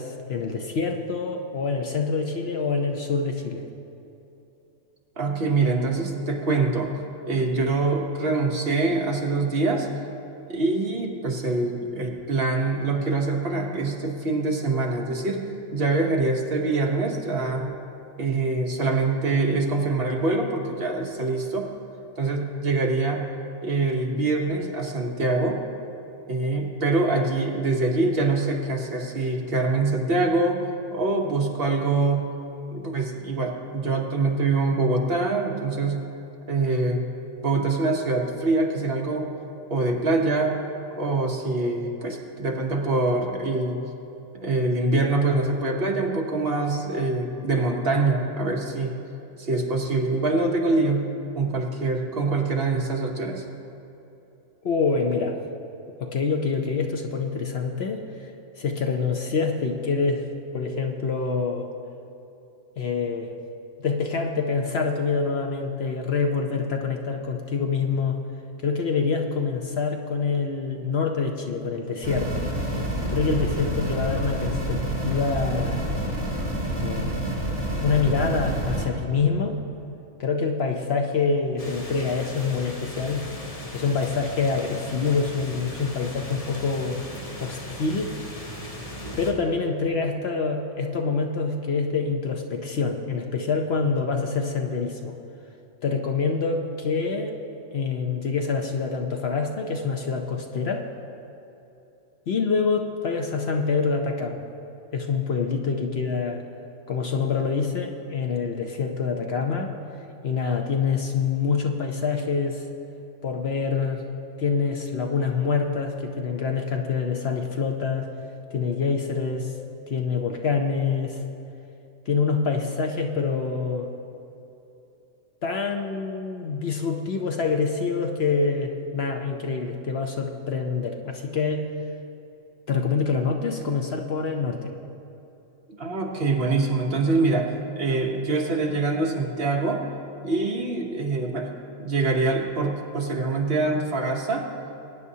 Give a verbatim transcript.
en el desierto o en el centro de Chile o en el sur de Chile. Ok, mira, entonces te cuento. Eh, yo renuncié hace dos días y pues el, el plan lo quiero hacer para este fin de semana. Es decir, ya viajaría este viernes, ya eh, solamente es confirmar el vuelo porque ya está listo. Entonces llegaría el viernes a Santiago, eh, pero allí, desde allí ya no sé qué hacer, si quedarme en Santiago o busco algo, pues igual, yo actualmente vivo en Bogotá, entonces eh, Bogotá es una ciudad fría, que será algo o de playa, o si pues de pronto por el, el invierno pues no se puede playa, un poco más eh, de montaña, a ver si, si es posible. Igual no tengo lío con cualquier, con cualquiera de estas opciones. Uy, mira, ok, ok, ok, esto se pone interesante. Si es que renunciaste y quieres, por ejemplo, eh, despejarte, pensar tu vida nuevamente, revolverte a conectar contigo mismo, creo que deberías comenzar con el norte de Chile, con el desierto. Creo que el desierto te va a dar una perspectiva, eh, una mirada hacia ti mismo. Creo que el paisaje te entrega eso, es muy especial. Es un paisaje agresivo, es un, es un paisaje un poco hostil, pero también entrega esta- estos momentos que es de introspección, en especial cuando vas a hacer senderismo. Te recomiendo que eh, llegues a la ciudad de Antofagasta, que es una ciudad costera, y luego vayas a San Pedro de Atacama. Es un pueblito que queda, como su nombre lo dice, en el desierto de Atacama. Y nada, tienes muchos paisajes por ver, tienes lagunas muertas que tienen grandes cantidades de sal y flotas, tiene géiseres, tiene volcanes, tiene unos paisajes pero tan disruptivos, agresivos que nada, increíble, te va a sorprender. Así que te recomiendo que lo notes, comenzar por el norte. Ah, ok, buenísimo. Entonces, mira, eh, yo estaré llegando a Santiago y, eh, bueno, llegaría por- posteriormente a Antofagasta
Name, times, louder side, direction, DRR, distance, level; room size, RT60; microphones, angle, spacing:
voice 1, 0.0-3.6 54.6-55.3 56.0-58.3 58.6-60.3 60.5-61.7 62.8-63.3 63.8-68.2 68.6-72.4 73.1-75.9 76.8-77.3 77.8-79.6 80.2-83.2 83.7-87.0 87.4-88.1 88.6-88.7 89.2-95.2 95.8-97.4 97.7-100.9 102.3-104.5 104.9-106.4 106.9-109.7 110.2-112.7 113.2-114.0 114.4-118.1 118.5-119.5 119.9-121.2 122.1-123.9 125.4-131.6 132.7-134.7, left 5 dB, 55° left, 3 dB, 0.9 m, -26 dB
voice 2, 5.2-6.9 7.3-9.9 10.5-17.7 18.2-21.7 22.2-23.2 23.6-25.6 26.3-30.7 30.9-32.3 32.7-36.1 36.5-37.1 37.4-39.3 39.7-40.5 41.0-43.8 44.4-48.9 49.4-51.1 51.3-53.4 135.8-139.8 140.2-141.5 141.8-144.5, right 3 dB, 50° right, 1 dB, 1.2 m, -24 dB
sound 1, 72.0-78.8, right 1 dB, 30° right, 3.1 m, -28 dB
sound 2, 81.6-89.3, left 1 dB, 30° left, 1.1 m, -38 dB
21.0 x 9.6 x 2.8 m, 2.9 s
omnidirectional pair, 1.4 m